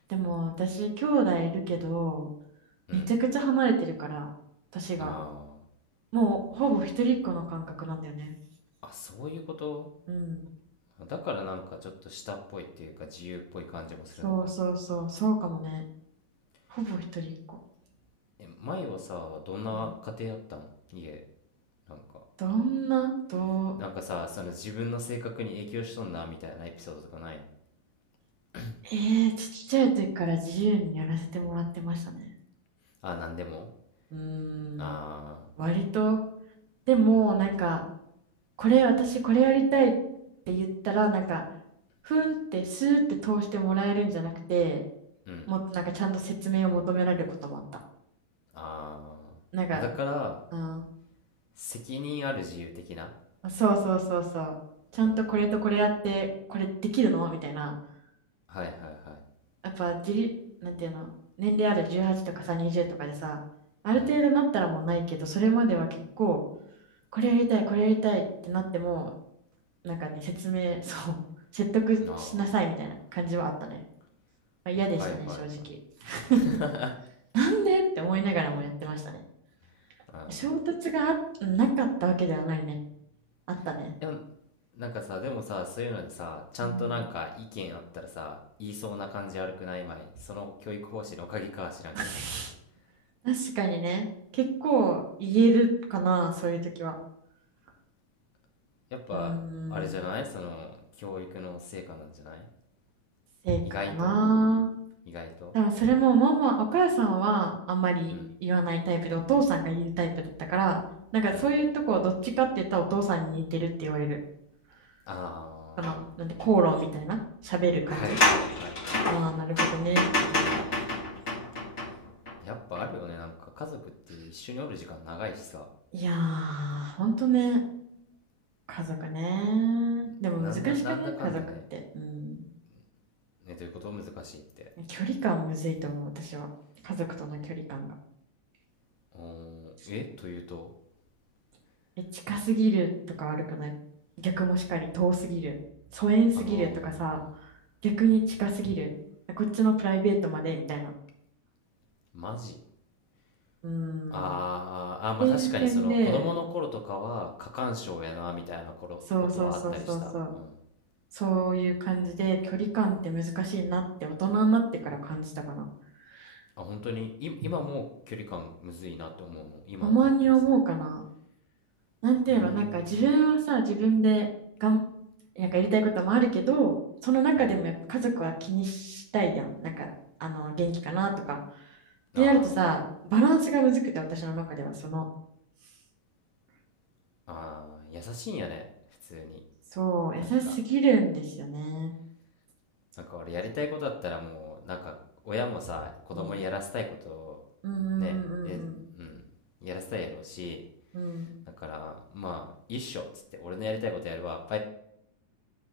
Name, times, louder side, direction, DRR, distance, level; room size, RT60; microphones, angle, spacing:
voice 1, 0.1-2.3 2.9-4.3 4.7-5.1 6.1-8.3 10.1-10.4 14.2-15.8 16.7-17.3 19.7-19.8 22.4-23.7 28.9-32.3 34.1-34.9 35.6-36.2 36.9-37.8 38.6-39.9 40.5-41.4 42.0-44.8 45.5-47.6 49.5-49.8 50.5-50.9 53.4-54.5 54.9-57.7 59.6-60.3 60.6-61.1 61.4-63.4 63.8-66.4 67.1-69.1 69.8-71.2 71.5-73.8 74.7-75.5 76.0-76.6 77.3-79.2 80.3-81.2 81.4-82.8 83.7-83.9 86.7-87.0 91.9-92.5 93.2-94.1 94.3-96.9 99.1-99.9 103.4-103.6 103.9-104.7 105.5-110.1 110.5-110.8 111.1-114.2 115.8-117.2 117.4-118.0 119.1-120.5 125.9-127.6 128.7-131.4 131.7-132.5 134.8-136.5 136.8-137.9 142.3-142.9 143.2-143.7 144.2-145.5 145.9-147.2 147.8-148.9 149.4-150.9 153.6-154.3 155.2-156.3 159.1-160.3 161.2-165.7 166.2-166.4 169.8-171.0 172.0-174.3 174.6-174.8 175.4-176.7 177.0-179.9 180.2-181.4 182.2-185.1 189.7-191.9 196.1-196.3 197.6-198.8 200.9-201.4, right 4 dB, 70° right, 3 dB, 2.2 m, -27 dB
voice 2, 5.0-5.6 8.8-9.9 11.0-14.5 18.4-20.7 20.9-21.2 21.9-22.0 23.8-27.5 28.5-28.8 33.0-33.7 34.8-35.5 45.3-45.5 48.5-49.4 49.7-50.4 51.6-53.1 55.0-55.3 58.5-59.2 63.9-64.1 72.0-72.6 75.0-75.4 76.3-76.9 80.1-80.4 83.5-83.7 84.0-84.2 84.7-92.2 98.9-100.7 101.0-102.5 103.7-104.2 105.1-105.5 108.1-108.3 111.3-111.5 115.1-115.9 117.9-119.0 122.4-125.7 130.4-131.7 133.4-134.7 139.1-140.7 146.4-147.3 152.1-152.6 154.1-159.0 159.3-160.6 166.6-170.2 172.3-173.1 177.4-177.6 182.1-182.6 187.3-188.6 189.0-189.4 190.2-190.6 193.0-194.9 195.3-197.4 198.0-198.2 198.4-198.6 198.9-199.2 199.6-200.6 201.0-201.3 201.6-204.6, left 4 dB, 75° left, 4 dB, 1.8 m, -37 dB
sound 1, 115.8-115.9 116.4-116.5 117.8-122.4 122.8-122.9, left 2 dB, 55° left, 0.7 m, -28 dB
7.6 x 3.0 x 5.9 m, 0.73 s
omnidirectional pair, 3.6 m